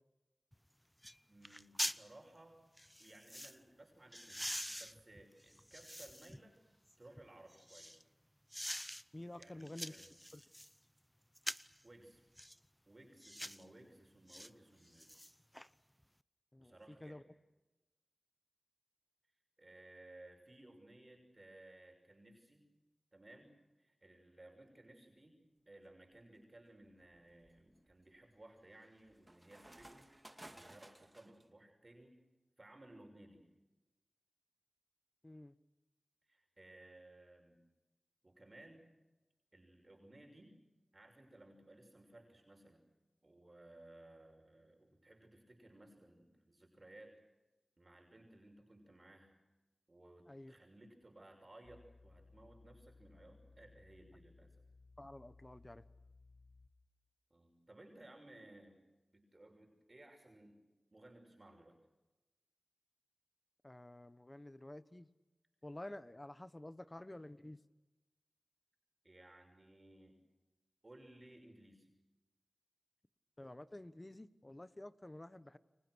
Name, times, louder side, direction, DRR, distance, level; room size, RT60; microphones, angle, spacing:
sound 1, 0.5-0.6 1.0-1.2 1.4-2.0 2.8-3.6 4.1-6.4 6.9-8.0 8.5-9.0 9.4-10.7 11.4-11.8 12.4-12.6 13.2-13.6 14.3-14.5 14.8-15.7 16.0-16.1, equal, 5° left, 0.8 m, -44 dB
voice 1, 1.3-2.6 3.0-6.6 7.0-7.9 9.3-10.1 11.8-12.2 12.9-15.3 16.6-17.2 19.6-22.6 23.1-23.5 23.8-25.4 25.7-30.1 30.5-32.2 32.6-33.5 36.3-37.6 38.2-38.8 39.5-40.5 40.9-42.8 43.2-47.2 47.8-49.3 49.9-54.5 57.3-58.8 59.1-60.6 60.9-61.7 69.0-70.2 70.8-71.9, right 1 dB, 35° right, 2 dB, 6.1 m, -59 dB
voice 2, 9.1-9.9 10.3-10.4 16.5-17.2 35.2-35.5 50.3-50.5 55.0-55.8 63.6-65.1 65.6-67.6 73.4-75.6, left 1 dB, 25° left, 14 dB, 1.2 m, -50 dB
sound 2, 26.1-26.2 26.8-31.4, right 1 dB, 15° right, 2.3 m, -59 dB
sound 3, 51.6-56.7, left 3 dB, 90° left, 1.8 m, -63 dB
30.0 x 24.5 x 6.4 m, 1.1 s
wide cardioid pair, 55°, 0 cm